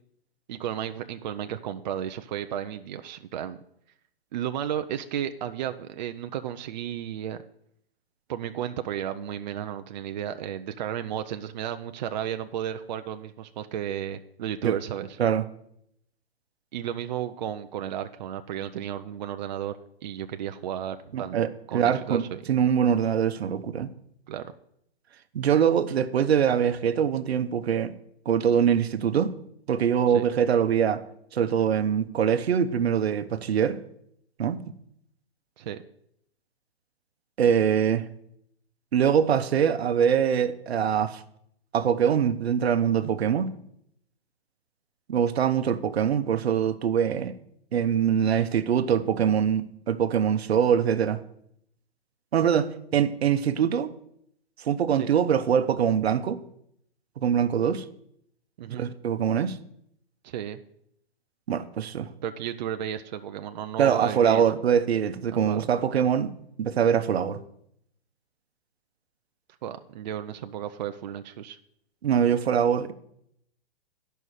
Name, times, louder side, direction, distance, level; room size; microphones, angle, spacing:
voice 1, 0.5-3.6 4.3-7.4 8.3-15.2 16.7-21.4 21.7-22.4 24.3-24.5 30.1-30.2 35.6-35.8 55.0-55.1 58.6-58.9 60.2-60.6 62.2-64.4 65.3-65.7 69.6-71.6, right 10 dB, 45° right, 0.5 m, -33 dB
voice 2, 21.1-23.9 25.3-27.9 28.3-29.3 29.7-31.0 31.3-33.8 34.4-34.6 37.4-38.1 38.9-41.2 41.7-43.5 45.1-47.3 47.7-51.2 52.3-53.9 54.6-56.4 57.2-57.8 58.7-59.6 61.5-62.1 63.8-66.3 66.6-67.4 72.0-72.9, right 8 dB, 80° right, 0.9 m, -23 dB
10.5 x 5.6 x 6.4 m
hypercardioid pair, 150°, 31 cm